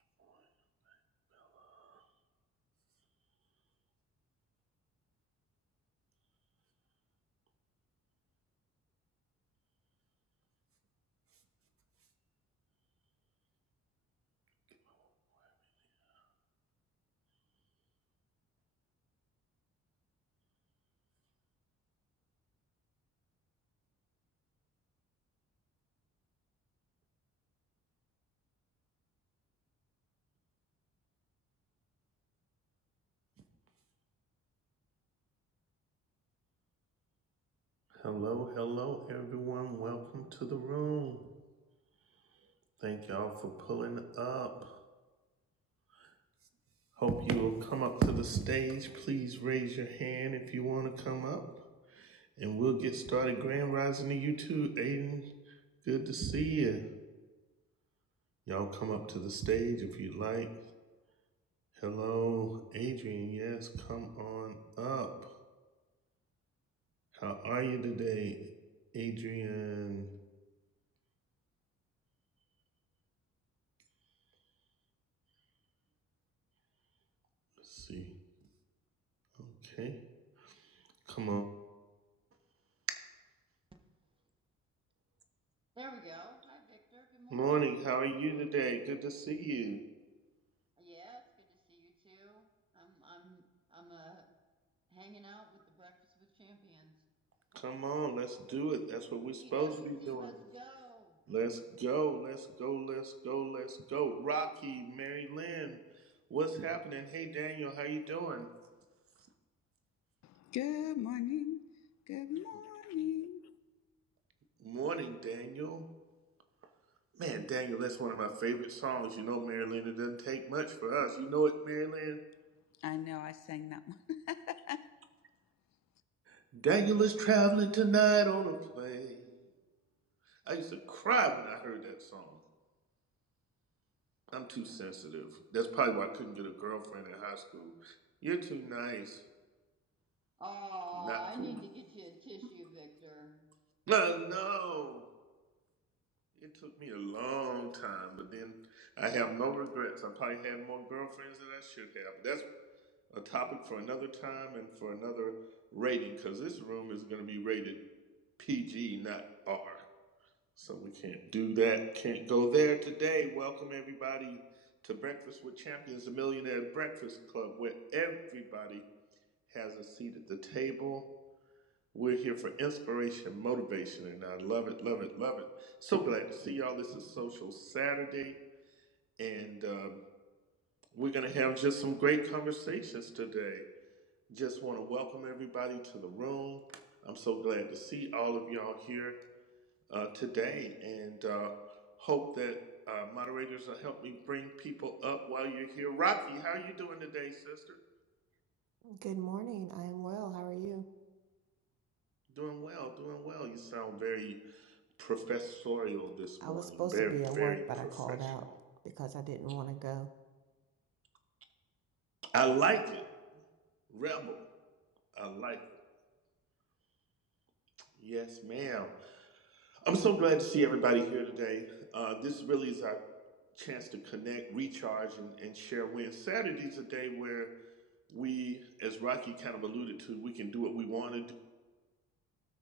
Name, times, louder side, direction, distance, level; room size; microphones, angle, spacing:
voice 1, 1.6-1.9 37.9-41.2 42.8-44.8 46.0-46.1 47.0-51.5 51.9-55.6 55.8-56.9 58.5-60.5 61.8-65.4 67.1-68.5 68.9-70.1 77.6-78.1 79.4-80.0 80.4-80.5 81.1-81.4 87.3-89.8 97.5-100.3 101.3-105.8 106.3-108.5 114.6-115.8 117.2-122.2 126.3-129.4 130.5-132.4 134.3-137.9 138.2-139.2 141.0-141.6 143.9-145.0 146.6-152.4 153.1-155.3 155.7-157.8 158.4-159.2 159.5-159.8 160.6-164.4 164.8-168.8 169.5-171.0 171.9-178.3 179.2-180.0 180.9-183.6 184.3-186.6 187.0-189.1 189.9-191.5 192.0-192.6 192.9-197.8 202.4-204.7 205.0-207.6 208.1-208.6 212.3-213.0 213.9-214.4 215.2-215.6 218.0-219.3 219.8-221.7 221.9-223.0 223.6-227.5 228.1-231.3, right 5 dB, 45° right, 0.9 m, -35 dB
voice 2, 85.8-87.7 90.8-92.5 92.7-93.4 93.7-94.2 94.9-96.9 99.4-101.2 140.4-143.4, right 2 dB, 15° right, 1.1 m, -50 dB
voice 3, 110.2-111.6 112.1-113.4 122.8-124.9, left 12 dB, 65° left, 0.5 m, -38 dB
voice 4, 198.8-200.9 206.4-208.4 209.0-210.1, right 12 dB, 90° right, 0.5 m, -39 dB
16.5 x 6.3 x 3.0 m
cardioid pair, 90°, 30 cm